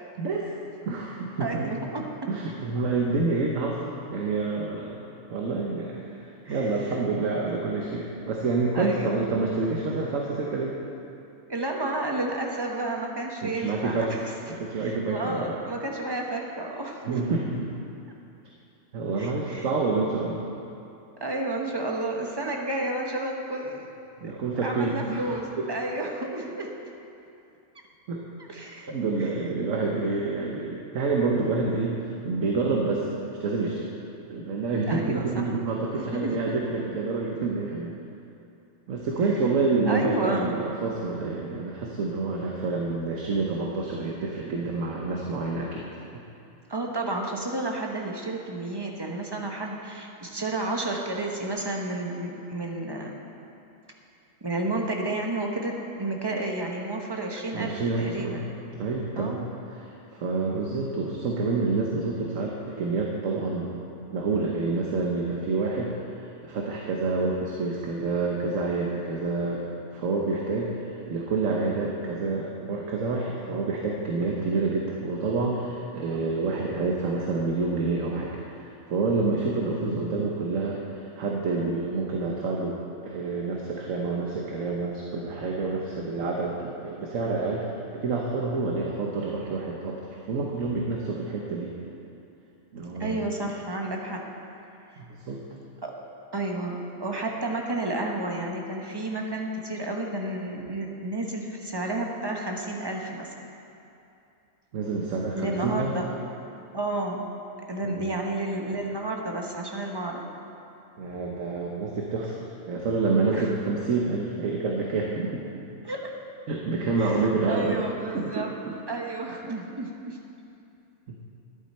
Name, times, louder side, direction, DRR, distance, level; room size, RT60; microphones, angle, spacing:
voice 1, 0.2-0.5 0.8-1.7 2.3-3.8 4.1-5.0 5.3-10.8 13.4-15.5 17.1-17.7 18.9-20.4 24.2-25.7 28.1-28.2 28.9-32.0 32.2-33.1 33.4-33.9 34.3-37.9 38.9-45.9 57.5-58.4 58.8-63.8 64.1-69.7 69.9-90.0 90.3-91.7 92.7-93.2 95.0-95.4 104.7-105.9 107.8-108.0 111.0-115.4 116.5-118.7 121.1-121.2, right 3 dB, 75° right, -1 dB, 1.4 m, -28 dB
voice 2, 1.4-2.0 6.4-6.7 8.7-9.2 11.5-14.2 14.8-17.2 19.2-19.7 21.2-23.9 24.2-25.4 25.7-26.7 28.5-28.9 29.2-29.3 29.8-29.9 34.9-35.5 35.9-36.5 39.9-40.6 46.7-53.1 54.4-58.5 59.2-59.5 93.0-94.2 95.8-95.9 96.3-103.3 105.4-106.1 106.7-107.2 107.7-110.2 113.3-113.5 115.8-116.1 117.0-118.5 118.9-120.2, right 2 dB, 20° right, 0 dB, 1.0 m, -31 dB
12.5 x 11.0 x 4.3 m, 2.7 s
omnidirectional pair, 1.4 m